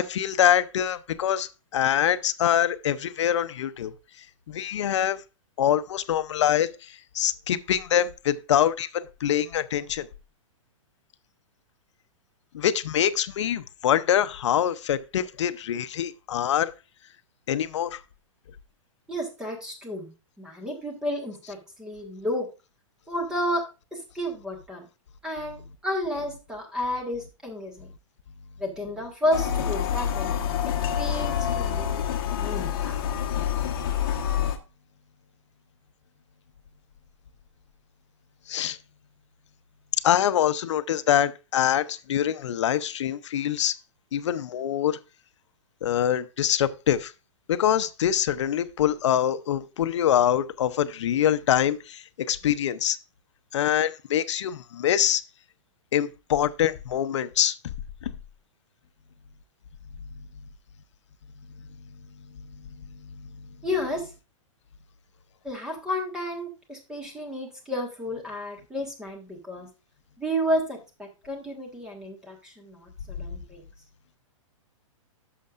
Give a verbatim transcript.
feel that uh, because ads are everywhere on YouTube, we have almost normalized skipping them without even paying attention, which makes me wonder how effective they really are anymore. Yes, that's true. Many people instantly look for the skip button, and unless the ad is engaging, within the first few seconds, it feels to lose meaning. I have also noticed that ads during live stream feels even more uh, disruptive because they suddenly pull out, uh, pull you out of a real time experience and makes you miss important moments. Yes, live content especially needs careful ad placement because viewers expect continuity and interaction, not sudden breaks.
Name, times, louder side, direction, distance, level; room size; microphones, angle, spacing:
voice 1, 0.0-3.9 4.5-5.2 5.6-10.1 12.5-16.7 17.5-18.0 38.5-38.8 40.0-43.7 44.1-45.0 45.8-47.1 47.5-53.0 53.5-55.2 55.9-57.6 58.0-58.1, left 10 dB, 60° left, 0.6 m, -24 dB
voice 2, 19.1-20.1 20.4-22.5 23.1-24.9 25.2-27.9 28.6-30.4 30.9-33.0 63.6-64.1 65.4-69.7 70.2-73.6, left 1 dB, 5° right, 1.5 m, -31 dB
sound 1, 29.3-34.6, left 9 dB, 45° left, 1.1 m, -27 dB
11.0 x 6.6 x 2.5 m
hypercardioid pair, 170°, 17 cm